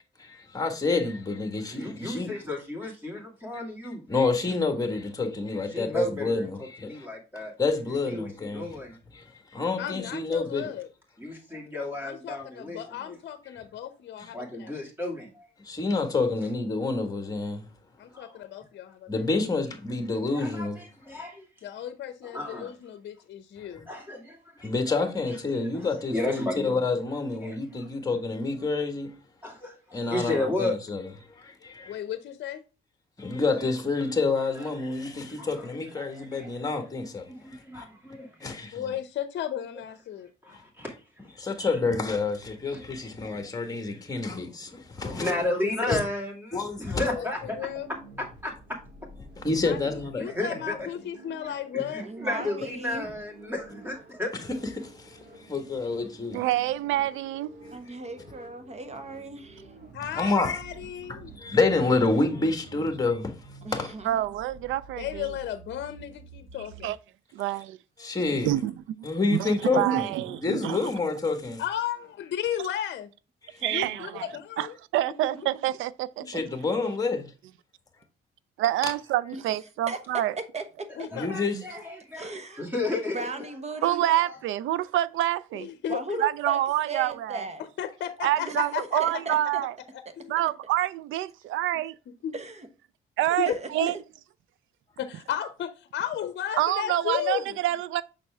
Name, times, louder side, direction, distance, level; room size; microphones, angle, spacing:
voice 1, 0.2-2.4 4.1-7.1 7.6-8.8 9.1-10.7 11.3-11.4 14.2-14.3 15.6-17.7 19.1-20.8 23.7-23.8 24.6-29.1 29.9-32.0 33.2-37.8 38.4-38.8 41.4-45.5 45.9-46.0 46.5-47.2 49.4-50.2 54.4-56.4 60.1-60.6 61.1-63.9 68.0-68.5 69.0-70.1 70.4-71.6 73.4-73.6 76.3-77.2 78.8-78.9 81.1-81.6, left 3 dB, 20° left, 1.5 m, -28 dB
voice 2, 1.7-4.0 5.7-6.4 6.8-7.5 8.1-8.3 8.5-9.0 11.2-13.1 14.3-15.5 18.1-18.3 20.3-21.4 22.2-22.7 23.9-24.7 25.7-26.8 27.4-27.6 29.4-30.7 35.4-35.5 36.1-36.5 37.3-38.3 40.4-40.9 41.6-41.7 45.0-47.6 48.2-48.8 50.3-50.9 51.4-54.3 81.1-83.3 83.8-83.9 84.2-84.4, left 1 dB, 10° right, 2.4 m, -33 dB
voice 3, 9.8-10.9 12.0-14.7 18.0-19.2 21.6-23.9 31.9-32.6 38.7-40.3 47.1-47.9 49.6-52.0 52.3-52.5 59.9-61.3 65.0-66.9 71.6-73.1 73.6-74.7 76.2-76.5 81.0-81.3 85.6-86.2 87.8-89.0 90.2-90.4 92.2-92.3 93.4-93.5 95.1-97.6, left 10 dB, 65° left, 0.7 m, -34 dB
Unseen Company, 47.4-66.9, right 2 dB, 55° right, 3.1 m, -49 dB
voice 4, 52.0-53.1 57.7-59.7 63.6-64.2 73.5-74.4 79.3-79.4 79.9-80.0 80.5-81.1 82.1-82.6 83.1-84.1 85.9-87.7 88.4-89.6 92.3-92.7 93.4-94.0, right 3 dB, 35° right, 1.1 m, -37 dB
voice 5, 56.3-57.5 64.0-65.3 66.8-67.0 67.3-67.8 68.4-68.7 69.0-70.8 73.6-74.3 74.6-74.7 74.9-76.3 78.6-80.3 81.5-81.6 83.8-85.7 86.2-87.4 88.2-89.7 90.3-91.9 93.2-94.0 96.6-98.0, right 13 dB, 85° right, 0.4 m, -27 dB
6.4 x 4.2 x 3.5 m
cardioid pair, 90°, 20 cm